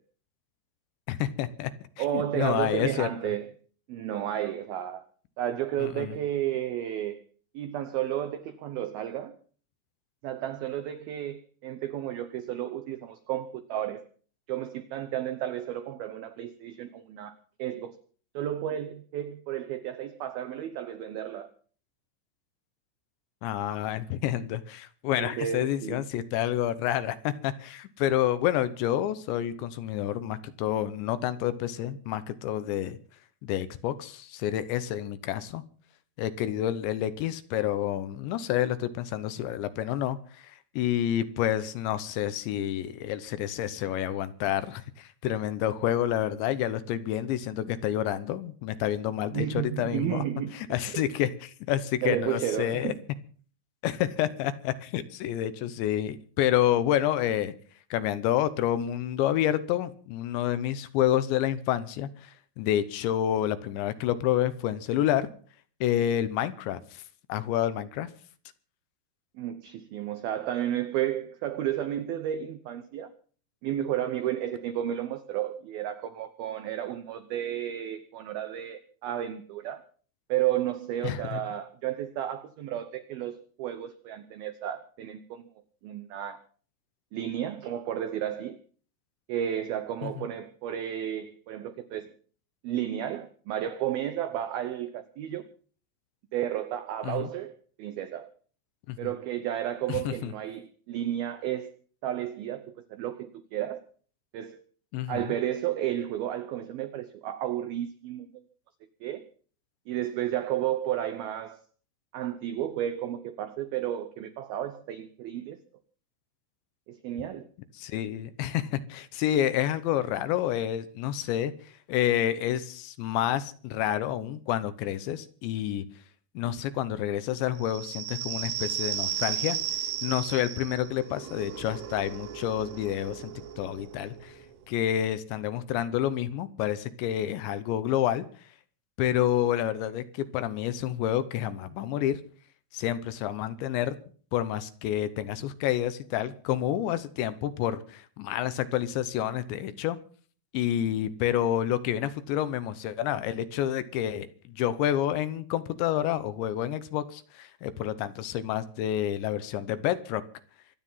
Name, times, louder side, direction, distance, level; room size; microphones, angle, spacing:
voice 1, 1.1-1.7 2.0-3.1 5.8-6.1 23.4-33.0 33.4-35.6 36.2-50.2 50.5-51.3 51.7-52.9 53.8-57.5 57.9-65.3 65.8-67.0 67.3-68.1 81.0-81.4 90.0-90.3 97.0-97.3 98.9-99.0 99.9-100.3 104.9-105.3 117.8-121.5 121.9-125.9 126.4-129.6 130.0-134.3 134.7-138.2 139.0-142.2 142.7-144.0 144.3-150.0 150.5-160.2, left 11 dB, 75° left, 3.0 m, -29 dB
voice 2, 2.0-3.5 3.9-5.0 5.4-7.2 7.5-9.3 10.2-14.0 14.5-17.3 17.6-18.0 18.3-21.5 25.2-26.0 49.3-51.1 52.0-53.0 69.4-73.1 73.6-79.8 80.3-85.4 85.8-86.4 87.1-88.6 89.3-92.1 92.6-95.4 96.3-98.3 99.0-101.7 102.0-103.8 104.3-104.6 105.1-108.4 109.0-109.3 109.9-111.6 112.1-115.6 116.9-117.5, right 11 dB, 85° right, 2.1 m, -32 dB
sound 1, 127.6-134.9, right 10 dB, 65° right, 3.7 m, -35 dB
25.0 x 9.6 x 5.6 m
omnidirectional pair, 5.6 m